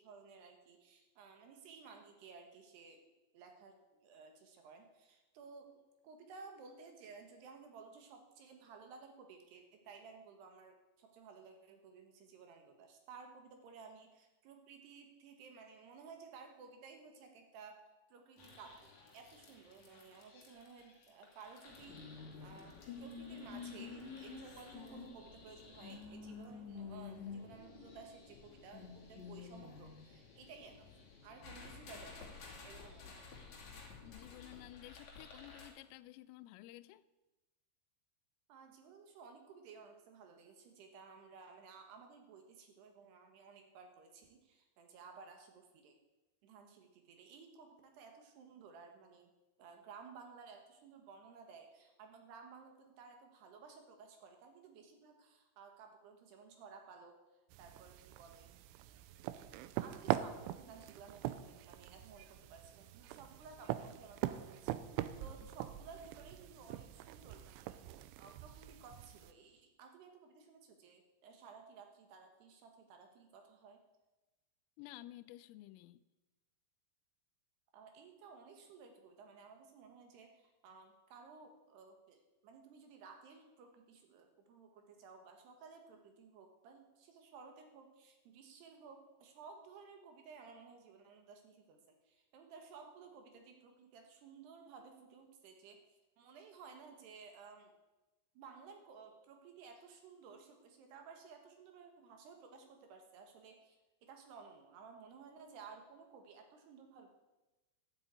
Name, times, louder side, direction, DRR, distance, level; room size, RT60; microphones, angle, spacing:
voice 1, 0.0-3.1 3.3-17.8 18.1-22.1 22.4-30.9 31.2-33.3 38.5-46.0 46.4-49.3 49.6-57.2 57.6-58.6 58.8-59.0 59.8-67.8 68.2-73.8 77.7-95.8 96.2-97.7 98.3-107.1, right 5 dB, 65° right, 4 dB, 3.0 m, -56 dB
Caçadors de sons - Sons de por, 18.4-35.7, left 5 dB, 45° left, 3.2 m, -51 dB
voice 2, 34.0-37.0 74.8-76.0, left 16 dB, 90° left, 16 dB, 3.2 m, -53 dB
sound 1, 57.5-69.3, right 13 dB, 85° right, 2.9 m, -43 dB
12.5 x 9.0 x 8.7 m, 1.1 s
omnidirectional pair, 5.7 m